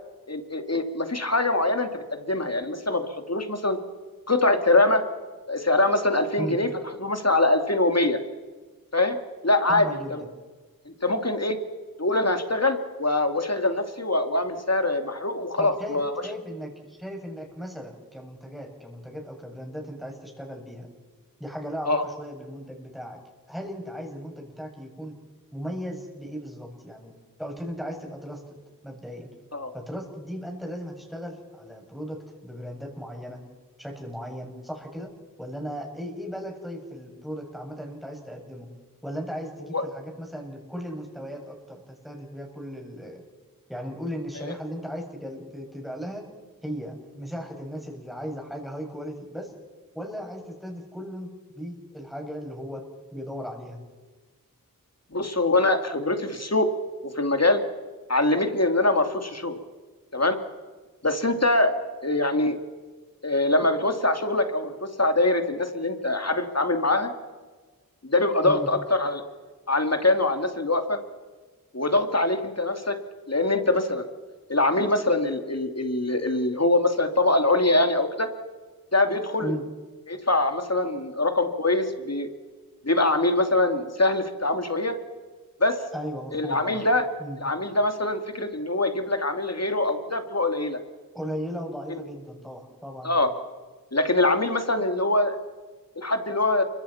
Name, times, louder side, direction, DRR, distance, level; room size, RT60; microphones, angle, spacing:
voice 1, 0.3-3.8 4.3-5.0 5.5-6.7 7.0-8.2 8.9-9.2 9.4-9.9 11.0-11.6 12.0-16.1 21.9-22.0 29.5-29.7 39.7-39.8 44.4-44.5 55.1-56.7 57.2-57.6 58.1-59.6 60.1-60.4 61.0-61.7 62.0-62.6 63.2-67.1 68.0-69.2 69.7-71.0 71.7-73.0 73.3-74.1 74.5-78.3 78.9-79.6 80.1-82.3 82.8-84.9 85.6-85.8 86.3-87.0 87.4-90.8 93.0-93.3 93.9-95.4 96.0-96.6, left 2 dB, 45° left, 6 dB, 2.6 m, -23 dB
voice 2, 9.7-10.3 15.6-20.9 21.4-23.2 23.5-25.1 25.5-27.1 27.4-28.6 28.8-29.3 29.7-33.4 33.8-35.1 35.4-38.7 39.0-43.2 43.7-46.2 46.6-49.5 49.9-52.9 53.1-53.8 68.4-68.7 79.4-79.6 85.9-86.8 87.2-87.4 91.1-93.2, equal, ahead, 1 dB, 7.2 m, -36 dB
29.0 x 24.5 x 5.8 m, 1.3 s
wide cardioid pair, 45°, 35 cm